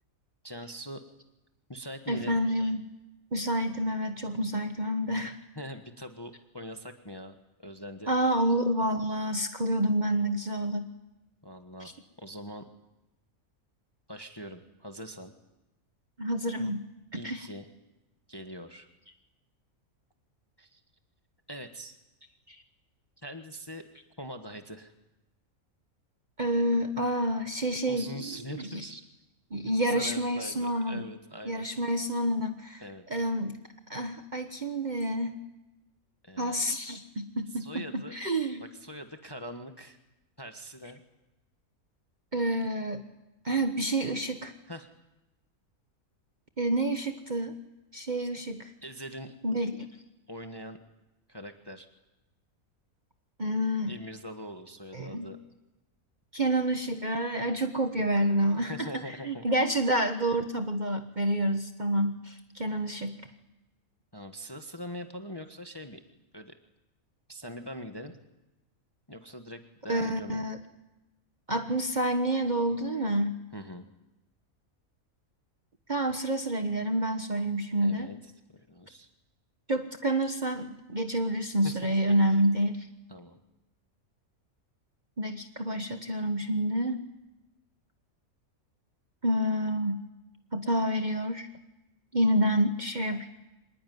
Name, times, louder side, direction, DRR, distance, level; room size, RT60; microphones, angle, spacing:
voice 1, 0.4-1.0 1.7-2.4 5.5-8.1 11.4-11.9 12.2-12.6 14.1-15.3 17.1-17.7 18.3-18.9 20.6-20.8 21.5-22.0 23.2-23.8 24.2-24.9 27.9-29.0 29.8-31.7 32.8-33.0 36.2-36.6 37.5-38.2 38.7-40.0 40.4-41.0 44.7-44.9 48.8-49.3 50.3-50.8 51.3-51.9 53.9-55.4 58.7-59.4 64.1-66.0 66.3-66.5 67.3-68.1 69.1-70.4 73.5-73.9 77.8-78.2 78.5-79.1 81.6-81.9 82.3-82.4 83.1-83.4, equal, 15° left, 5 dB, 1.4 m, -42 dB
voice 2, 2.1-2.8 3.3-5.3 8.1-10.9 16.2-16.8 17.1-17.4 22.5-22.6 26.4-28.8 29.5-31.0 31.4-32.8 33.1-33.6 33.9-35.4 36.4-38.6 42.3-43.0 43.4-44.5 46.6-47.6 47.9-48.7 49.4-49.9 53.4-53.9 54.9-55.3 56.3-58.9 59.2-63.2 69.9-70.6 71.5-73.4 75.9-78.1 79.7-82.9 85.2-87.0 89.2-90.0 90.5-91.5 92.1-93.3, right 1 dB, 35° right, 6 dB, 1.3 m, -28 dB
26.0 x 19.5 x 9.4 m, 0.99 s
omnidirectional pair, 1.5 m